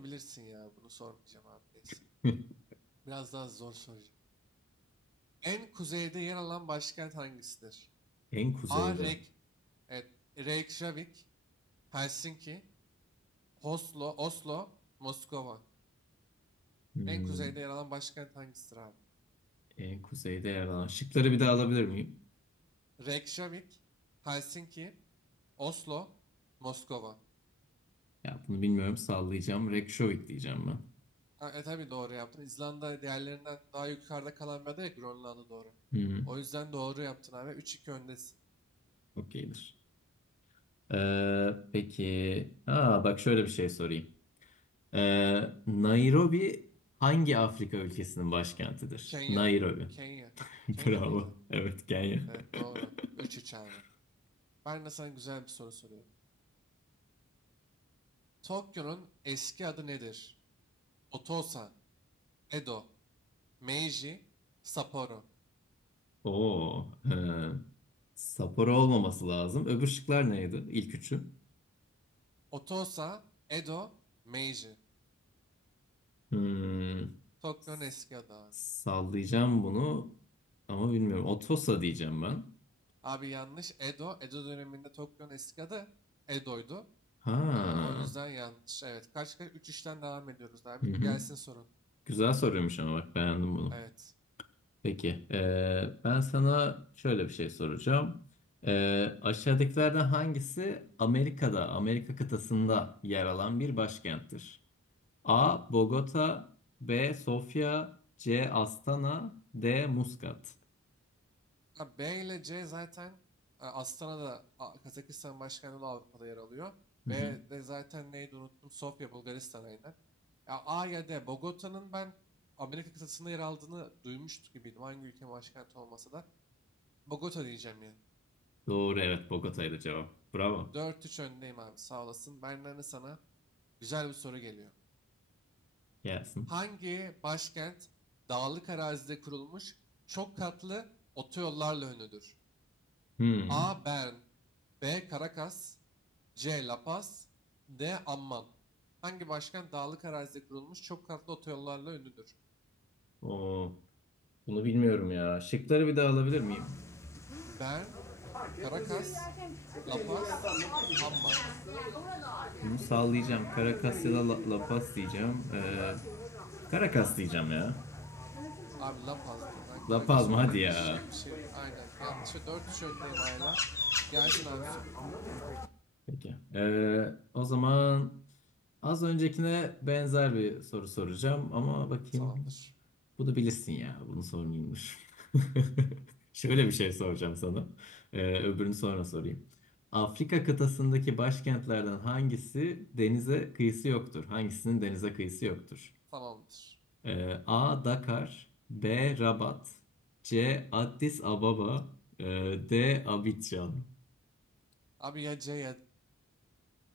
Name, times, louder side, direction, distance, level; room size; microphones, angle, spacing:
voice 1, 0.0-1.6 1.8-2.0 3.0-4.1 5.4-7.9 8.7-9.2 9.9-10.0 10.4-11.2 11.9-12.6 13.6-14.7 15.0-15.6 17.1-18.9 23.0-23.6 24.2-24.9 25.6-26.1 26.6-27.1 31.4-35.7 36.3-38.3 49.0-49.5 50.0-50.3 50.7-51.3 52.3-52.9 53.2-53.8 54.6-56.0 58.4-60.3 61.1-61.7 62.5-62.8 63.6-64.2 64.6-65.2 72.5-73.2 73.5-73.9 74.3-74.8 77.4-78.5 83.0-85.9 86.3-86.8 87.5-91.6 93.7-94.1 111.7-113.2 113.6-116.7 117.1-119.9 120.5-122.1 122.6-126.2 127.1-127.9 130.7-133.2 133.8-134.7 136.5-137.7 138.3-139.7 140.1-140.8 141.2-142.3 143.5-144.2 144.8-145.7 146.4-147.2 147.7-148.5 149.0-152.1 157.5-157.9 158.6-159.3 159.8-160.5 161.0-161.4 168.8-173.6 174.1-174.8 182.2-182.7 186.5-186.7 196.1-196.7 205.0-205.8, right 2 dB, 20° right, 0.8 m, -41 dB
voice 2, 8.3-9.1 16.9-17.5 19.8-22.1 28.2-30.8 35.9-36.3 39.2-39.7 40.9-44.1 44.9-46.6 47.0-49.9 50.4-53.3 53.7-53.8 66.2-67.6 68.4-71.3 76.3-77.1 78.9-80.1 80.7-82.4 87.3-88.1 90.8-91.2 92.1-93.8 94.8-98.2 98.6-104.6 105.2-106.5 106.8-107.9 108.2-110.4 117.1-117.3 128.7-130.1 130.3-130.7 136.0-136.5 143.2-143.7 153.2-153.7 154.5-156.8 162.6-166.0 166.7-167.8 169.9-171.0 176.1-178.1 178.8-182.6 183.2-186.0 186.3-189.4 189.9-195.9 197.0-198.4 198.7-199.6 200.2-201.9 202.2-203.9, left 3 dB, 35° left, 1.0 m, -31 dB
sound 1, 156.3-175.7, left 3 dB, 15° left, 0.8 m, -39 dB
21.5 x 8.2 x 7.8 m
head